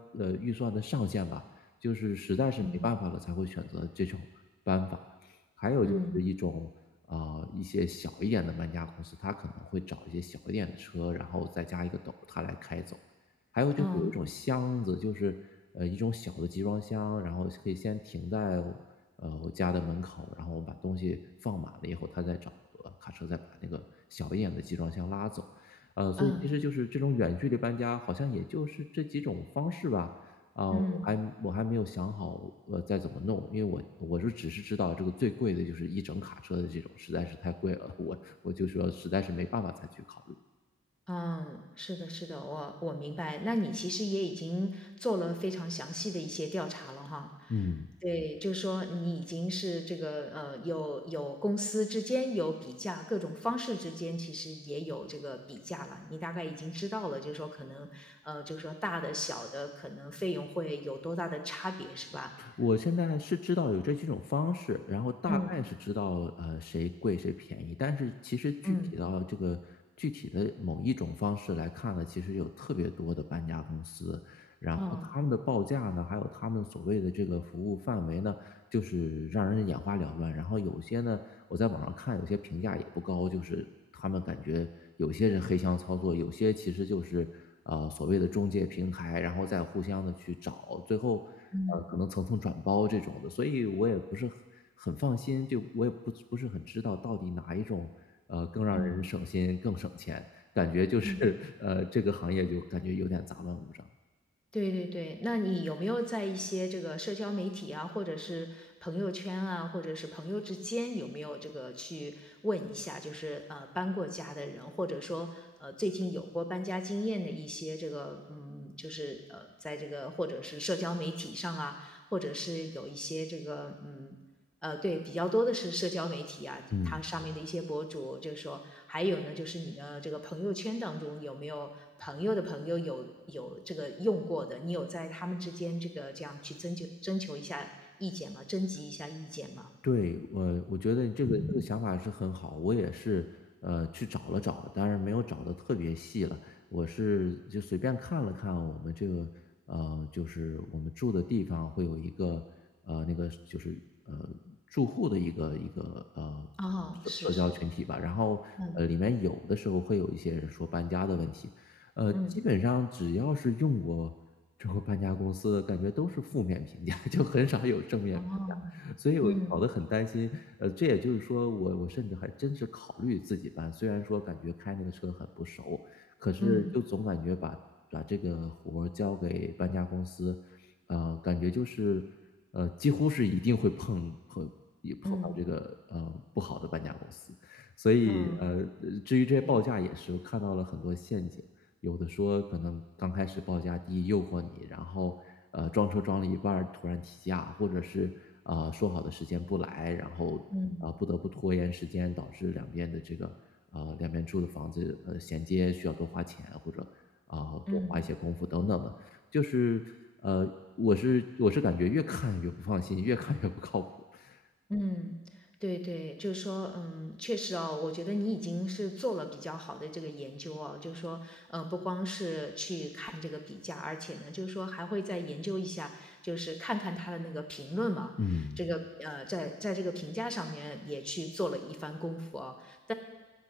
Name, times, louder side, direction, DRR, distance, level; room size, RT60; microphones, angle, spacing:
voice 1, 0.0-1.4 1.8-4.3 4.7-5.0 5.6-6.7 7.1-11.9 12.3-13.0 13.5-15.4 15.7-18.8 19.2-21.2 21.4-22.5 22.8-23.8 24.1-30.1 30.6-40.3 47.5-47.9 62.4-83.6 83.9-84.7 85.0-94.4 94.8-95.9 96.3-97.9 98.3-100.2 100.6-103.9 126.7-127.0 139.8-143.2 143.6-149.3 149.7-152.4 152.9-153.8 154.1-156.5 157.2-162.1 162.4-164.1 164.6-168.2 168.7-177.6 177.9-180.6 180.9-182.0 182.5-184.5 184.8-185.0 185.2-191.3 191.8-200.4 200.8-203.3 203.7-206.9 207.3-209.9 210.2-210.5 210.8-213.8 214.1-214.4 228.2-228.6, left 4 dB, 45° left, 8 dB, 0.3 m, -32 dB
voice 2, 5.8-6.2 13.8-14.1 26.2-26.4 30.7-31.1 41.1-47.7 48.0-62.3 65.3-65.5 68.6-68.9 74.8-75.1 91.5-92.0 98.7-99.0 101.0-101.2 104.5-124.2 124.6-137.7 138.0-139.7 141.2-141.6 156.6-157.5 158.6-158.8 162.1-162.4 168.1-168.8 169.2-169.5 176.4-176.7 185.0-185.4 188.1-188.4 189.4-189.6 200.5-200.9 207.7-208.0 214.7-215.2 215.6-232.9, left 1 dB, 5° left, 4 dB, 0.8 m, -35 dB
13.5 x 5.9 x 8.4 m, 1.2 s
head